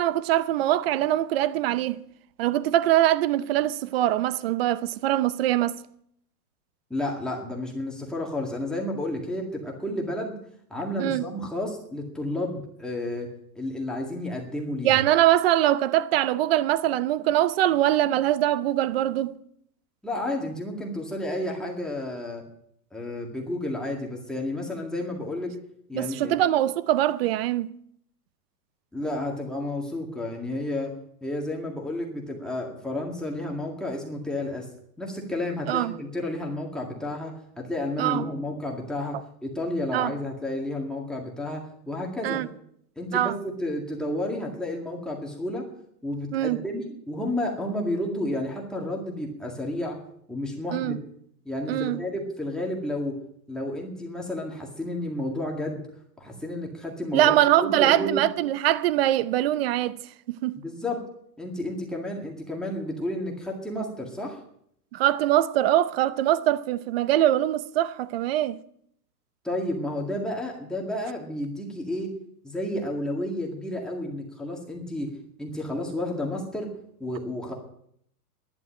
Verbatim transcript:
ما كنتش عارفه المواقع اللي انا ممكن اقدم عليها. انا كنت فاكره ان انا اقدم من خلال السفاره مثلا بقى، في السفاره المصريه مثلا. لا لا، ده مش من السفارة خالص. أنا زي ما بقولك، هي بتبقى كل بلد عاملة نظام امم خاص للطلاب، آه، ال- اللي عايزين يقدموا ليها. يعني انا مثلا لو كتبت على جوجل مثلا ممكن اوصل، ولا ملهاش دعوه بجوجل برضو؟ لا عادي، انت ممكن توصلي أي حاجة آه، بجوجل عادي. بس يعني مثلا زي ما بقولك بس مش يعني، هتبقى موثوقه برضو يا عم. لا هتبقى موثوقة. يعني هي هي زي ما بقولك، بتبقى فرنسا ليها موقع اسمه تي ال اس، نفس الكلام. هتلاقي اه. انجلترا ليها الموقع بتاعها، هتلاقي المانيا ليها اه. الموقع بتاعها، ايطاليا لو اه. عايزة هتلاقي ليها الموقع بتاعها، وهكذا. امم انت بس اه. ت- تدوري هتلاقي الموقع بسهولة، امم وبتقدمي وهم هم بيردوا. يعني حتى الرد بيبقى سريع ومش محبط. امم يعني في امم الغالب في الغالب لو لو انت مثلا حاسين ان الموضوع جد، وحاسين انك خدتي لا، الموضوع ما انا هفضل اقدم بجد، اقدم لحد ما يقبلوني عادي. بالظبط. انت انت كمان انت كمان بتقولي انك خدتي ماستر، صح؟ خدت ماستر، اه خدت ماستر في في مجال علوم الصحه كمان. طيب ما هو ده بقى ده بقى بيديكي ايه، زي اولويه كبيره قوي، انك خلاص انت انت خلاص واخده ماستر و- وخ...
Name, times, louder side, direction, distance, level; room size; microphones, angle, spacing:
voice 1, 0.0-2.0 2.4-5.8 11.0-11.2 14.8-19.3 25.9-27.7 35.7-35.9 38.0-38.3 39.9-40.1 42.2-42.5 43.1-43.3 46.3-46.6 50.7-51.0 51.7-52.0 57.1-60.0 60.4-60.5 64.9-68.6, right 13 dB, 40° right, 0.6 m, -23 dB
voice 2, 6.9-10.3 10.7-13.3 13.6-14.9 20.0-22.4 22.9-25.6 25.9-26.4 28.9-30.9 31.2-34.7 35.0-42.4 43.0-45.6 46.0-46.8 47.1-50.0 50.3-51.0 51.5-53.2 53.5-55.8 56.2-57.3 57.6-58.2 60.6-61.0 61.4-64.4 69.4-72.1 72.4-75.1 75.4-76.7 77.0-77.5, left 1 dB, ahead, 1.9 m, -31 dB
11.5 x 11.0 x 8.8 m
hypercardioid pair, 155°, 48 cm